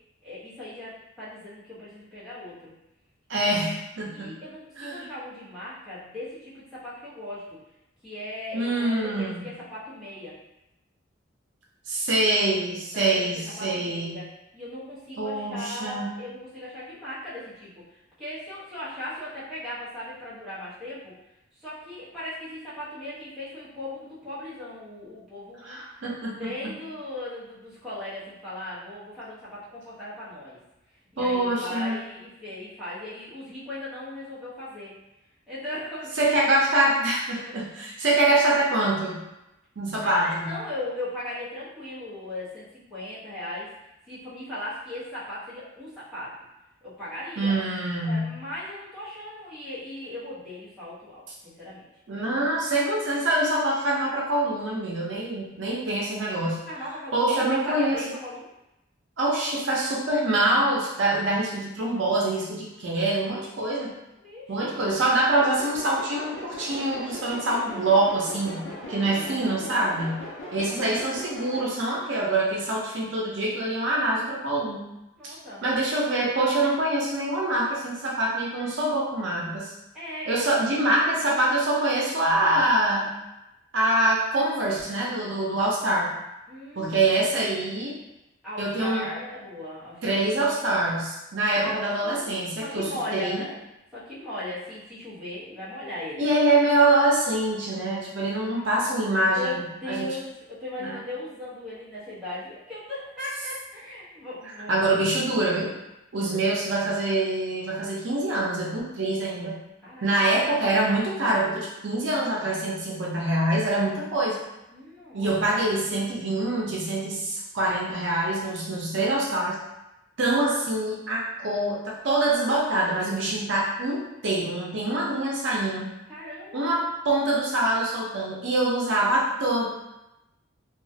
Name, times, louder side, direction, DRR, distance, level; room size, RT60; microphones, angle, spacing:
voice 1, 0.2-2.7 3.5-3.6 4.1-7.4 8.0-10.4 12.9-13.3 13.6-17.8 18.2-21.1 21.6-25.8 26.4-30.6 31.1-34.9 35.5-36.7 37.3-37.6 40.0-42.6 42.9-43.7 44.1-46.3 46.8-47.6 48.0-51.9 56.6-58.5 64.2-64.8 68.9-69.8 75.2-76.2 79.9-80.6 86.5-87.3 88.4-90.2 91.5-91.7 92.0-93.6 93.9-96.4 98.5-98.6 99.3-105.0 106.1-106.5 109.8-110.1 114.7-115.6 121.3-121.6 126.1-126.7, left 1 dB, ahead, -12 dB, 1.1 m, -38 dB
voice 2, 3.3-4.3 4.8-5.1 8.5-9.5 11.9-14.2 15.2-16.1 25.6-26.7 31.2-32.0 36.2-39.2 39.8-40.6 47.4-48.4 52.1-56.6 57.1-58.0 59.2-63.9 64.5-70.2 70.5-74.8 75.2-75.3 75.6-79.7 80.3-83.1 83.7-86.1 86.8-88.0 88.6-89.1 90.0-93.4 96.2-100.1 100.8-101.0 104.7-105.7 106.1-109.6 110.0-114.4 115.1-119.6 120.2-126.0 126.5-129.7, right 2 dB, 70° right, -4 dB, 0.6 m, -25 dB
sound 1, 65.4-71.7, left 1 dB, 75° left, 0.7 m, -38 dB
2.9 x 2.4 x 2.7 m, 0.92 s
head